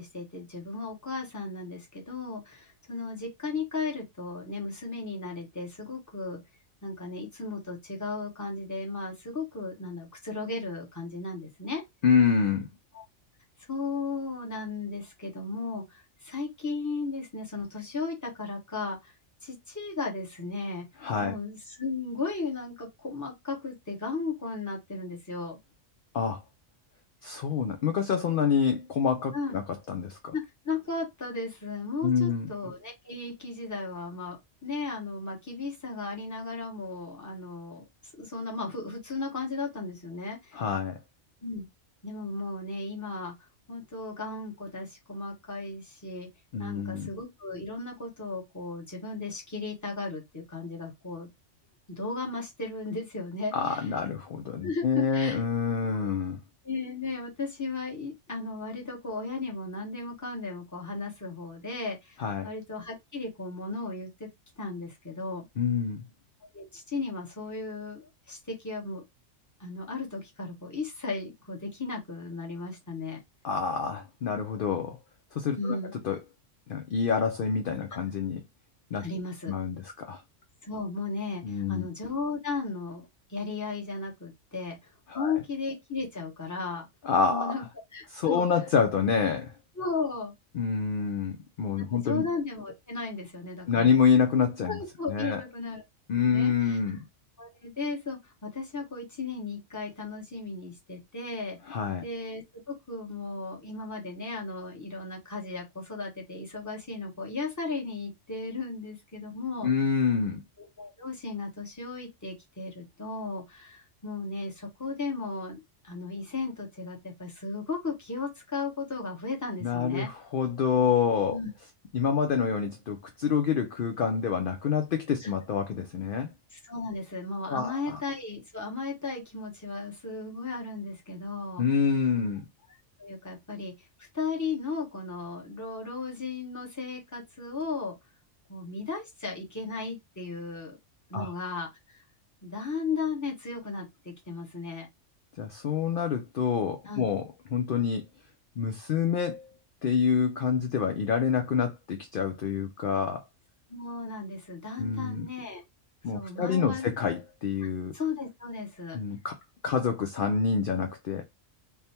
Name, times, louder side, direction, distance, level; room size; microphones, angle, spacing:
voice 1, 0.0-6.4 6.8-11.8 12.9-13.0 13.7-19.1 19.4-20.8 21.2-25.6 29.3-29.6 30.3-40.6 41.4-41.7 42.0-43.3 43.7-46.3 46.6-51.3 51.9-53.8 54.6-55.4 56.6-64.3 64.6-65.5 66.5-69.0 69.6-73.2 75.6-75.9 79.0-79.5 80.6-86.9 87.3-87.6 87.9-88.4 89.8-90.3 91.8-94.0 94.6-95.8 96.1-96.8 97.4-101.6 102.0-109.7 110.6-120.1 121.3-121.5 125.2-125.3 126.5-131.7 133.0-133.9 134.1-137.9 138.5-140.8 141.1-142.0 142.4-144.9 146.8-147.1 153.7-155.6 156.1-156.9 157.9-159.0 159.7-159.8, left 3 dB, 15° left, 1.0 m, -35 dB
voice 2, 12.0-12.7 21.0-21.4 26.1-26.4 27.2-30.3 32.0-32.5 40.5-41.0 46.5-47.1 53.5-56.4 62.2-62.5 65.6-66.0 73.4-75.0 75.3-76.2 76.7-78.4 78.9-79.0 79.5-80.2 81.4-81.9 85.1-85.4 87.0-87.5 88.1-89.5 90.5-92.2 93.7-94.8 95.1-95.4 96.1-97.1 101.7-102.0 109.6-110.4 119.6-121.4 121.9-126.3 127.5-128.0 131.6-132.4 141.1-141.3 145.4-147.2 147.5-148.0 148.6-149.5 149.8-153.2 154.8-155.3 156.0-157.9 158.9-159.4 159.6-161.2, left 6 dB, 60° left, 0.6 m, -27 dB
3.5 x 2.2 x 4.2 m
omnidirectional pair, 1.3 m